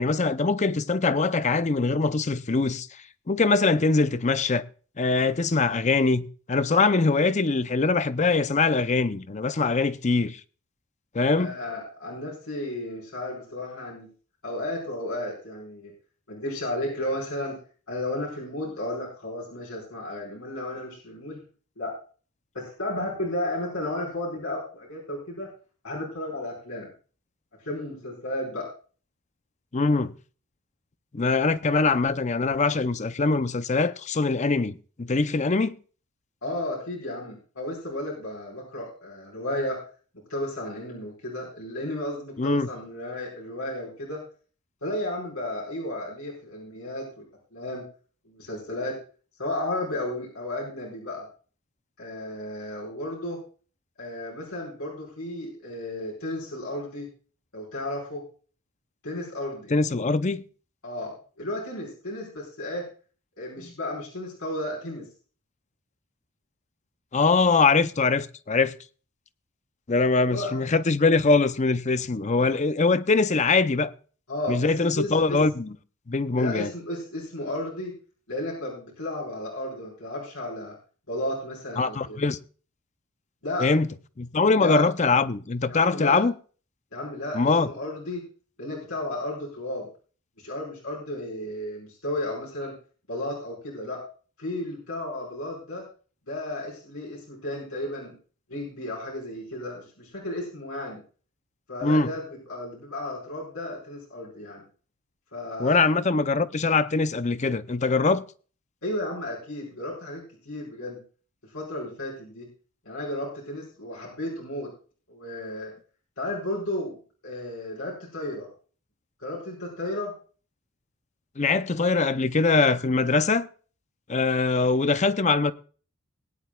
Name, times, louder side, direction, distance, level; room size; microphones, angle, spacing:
voice 1, 0.0-2.9 3.3-4.6 5.0-10.4 11.1-11.5 29.7-30.1 31.1-35.7 42.4-42.7 59.7-60.4 67.1-68.7 69.9-73.9 74.5-75.7 76.1-76.7 81.8-82.4 83.6-83.9 84.2-86.3 87.3-87.7 101.8-102.1 105.6-108.2 121.4-123.5 124.1-125.5, left 3 dB, 35° left, 0.5 m, -22 dB
voice 2, 11.4-14.1 14.4-15.9 16.3-17.6 17.9-21.4 21.8-21.9 22.5-25.5 25.8-26.9 27.6-28.7 36.4-39.8 40.3-44.2 44.8-47.2 47.5-47.8 48.2-49.0 49.4-51.3 52.0-53.4 54.0-57.1 57.5-58.2 59.0-59.7 60.8-62.9 63.4-65.0 70.3-70.5 74.3-75.4 76.4-77.9 78.3-80.7 81.1-82.2 83.4-83.7 84.6-84.8 85.7-86.2 86.9-88.2 88.6-89.9 90.4-92.7 93.1-94.0 94.4-95.8 96.3-98.1 98.5-101.0 101.7-104.6 105.3-105.9 108.8-111.0 111.4-112.5 112.8-114.7 115.1-115.7 116.2-117.0 117.2-118.5 119.2-120.1, left 1 dB, 85° left, 5.0 m, -33 dB
21.5 x 10.5 x 2.3 m
head